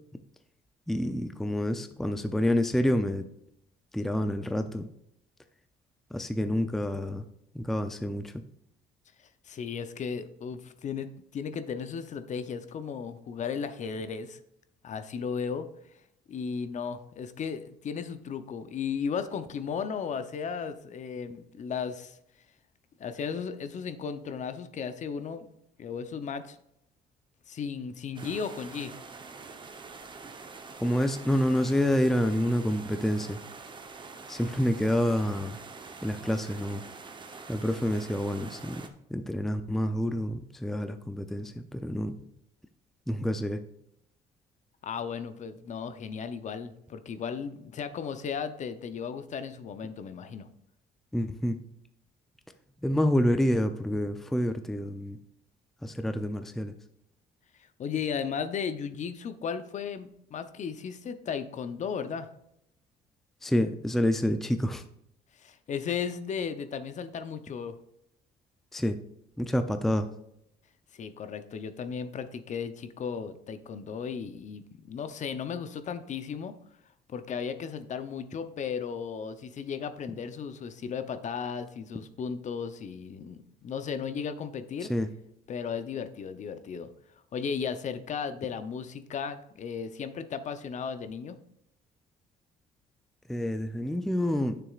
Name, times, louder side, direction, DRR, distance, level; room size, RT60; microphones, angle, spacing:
voice 1, 0.9-3.2 3.9-4.9 6.1-7.2 7.5-8.4 30.8-33.4 34.3-35.6 36.0-36.8 37.5-38.8 39.1-42.1 43.1-43.6 51.1-51.6 52.8-55.2 55.8-56.7 63.4-64.8 68.7-69.0 69.4-70.1 84.9-85.1 93.3-94.6, equal, ahead, 8 dB, 0.5 m, -28 dB
voice 2, 9.4-14.4 14.8-15.7 16.3-22.2 23.0-25.5 25.8-26.6 27.5-28.9 44.8-50.5 57.8-62.3 65.3-67.8 70.9-76.5 77.1-84.9 85.5-86.9 87.3-91.4, left 6 dB, 45° left, 10 dB, 0.7 m, -35 dB
Medium river, 28.1-38.9, right 4 dB, 30° right, 0.9 m, -45 dB
9.0 x 6.9 x 2.4 m, 0.77 s
cardioid pair, 110°, 17 cm